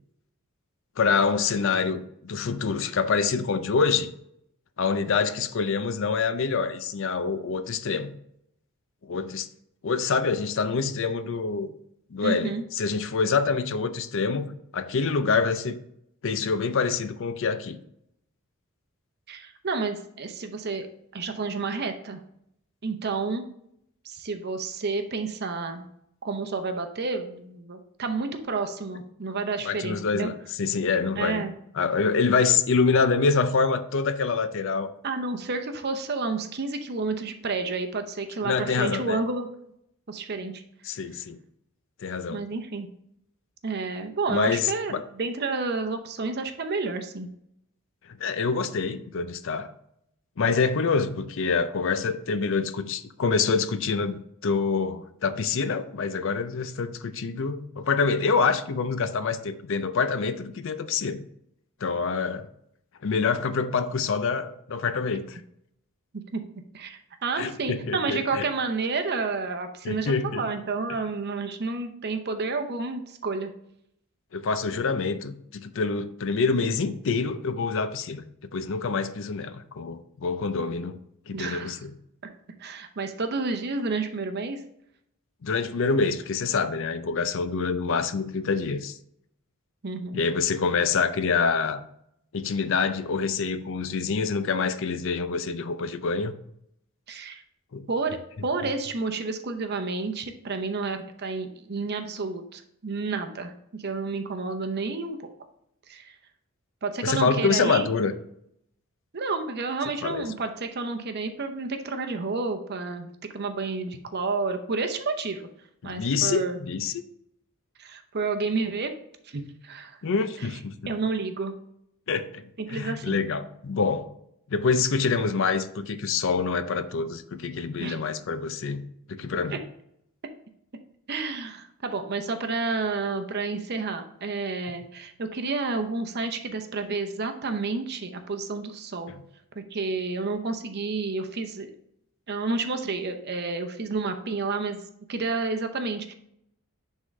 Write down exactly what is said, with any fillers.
para um cenário do futuro ficar parecido com o de hoje, a unidade que escolhemos não é a melhor, e sim a, o, o outro extremo. O outro, outro, sabe, a gente está num extremo do, do uhum. L. Se a gente for exatamente ao outro extremo, aquele lugar vai ser, penso eu, bem parecido com o que é aqui. Não, mas se você... A gente está falando de uma reta. Então, se você pensar como o Sol vai bater, tá muito próximo, não vai dar diferença. Bate nos dois, né? Sim, sim, é, não é. vai. Ele vai iluminar da mesma forma toda aquela lateral. A não ser que fosse, sei lá, uns quinze quilômetros de prédio, aí pode ser que lá não, pra frente razão, o né? ângulo fosse diferente. Sim, sim, tem razão. Mas enfim. É, bom, Mas, eu acho que é, dentre as opções, acho que é melhor, sim. É, eu gostei de onde está. Mas é curioso, porque a conversa terminou discutir, começou discutindo do, da piscina, mas agora já estão discutindo o apartamento. Eu acho que vamos gastar mais tempo dentro do apartamento do que dentro da piscina. Então, é, é melhor ficar preocupado com o sol da, do apartamento. Ah, sim. Não, mas de qualquer maneira, a piscina já está lá. Então, a gente não tem poder algum de escolha. Eu faço o juramento de que pelo primeiro mês inteiro eu vou usar a piscina. Depois nunca mais piso nela, como bom condômino que deve ser. Mas todos os dias durante o primeiro mês? Durante o primeiro mês, porque você sabe, né? A empolgação dura no máximo trinta dias. Uhum. E aí você começa a criar intimidade ou receio com os vizinhos e não quer mais que eles vejam você de roupas de banho. Por, por este motivo exclusivamente, para mim não é afetar em, em absoluto. Nada. Que eu não me incomodo nem um pouco. Pode ser que Você eu não fala queira por ser ir. madura. Não, porque eu Você realmente fala não. isso. Pode ser que eu não queira ir por não ter que trocar de roupa, ter que tomar banho de cloro, por este motivo. Mas Vice, por, vice. por alguém me ver, Hum. eu não ligo. Simples assim. Legal. Bom, depois discutiremos mais por que que o sol não é para todos e por que que ele brilha mais para você do que para mim. Tá bom, mas só para para encerrar, é, eu queria algum site que desse para ver exatamente a posição do Sol, porque eu não consegui, eu fiz, eu não te mostrei, eu, é, eu fiz no mapinha lá, mas eu queria exatamente.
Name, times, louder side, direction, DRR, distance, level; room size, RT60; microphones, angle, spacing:
voice 1, 1.0-4.1 4.8-8.2 9.0-9.5 9.8-11.7 12.1-15.8 16.2-17.8 29.6-31.5 31.7-34.9 38.4-39.2 40.8-41.4 42.0-42.4 44.3-45.0 48.2-49.7 50.4-54.1 54.4-61.2 61.8-62.5 63.0-65.4 67.4-68.5 69.8-70.5 74.3-78.2 78.5-81.0 81.3-81.9 85.4-89.0 90.1-91.8 92.3-96.3 97.7-97.9 98.6-98.7 107.0-108.1 110.0-110.3 115.8-117.0 120.0-120.9 122.1-124.1 124.5-128.8 129.1-129.6, left 5 dB, 60° left, 11 dB, 0.5 m, -26 dB
voice 2, 12.2-12.6 19.3-20.9 21.1-22.2 22.8-23.4 24.0-25.8 26.2-30.3 31.2-31.5 35.0-39.5 40.1-40.6 42.3-42.9 43.6-47.3 65.1-65.2 66.3-66.4 66.7-73.5 81.3-81.8 82.6-84.6 89.8-90.2 97.1-97.4 97.9-105.2 105.9-106.1 106.8-107.9 109.1-113.1 113.3-115.5 115.8-116.6 117.8-118.9 119.3-120.0 120.4-120.5 120.9-121.5 122.6-123.2 127.8-128.0 129.5-129.6 131.1-139.1 139.7-141.7 142.3-144.8 145.1-146.1, right 3 dB, 50° right, 6 dB, 0.7 m, -30 dB
9.7 x 3.7 x 3.2 m, 0.74 s
head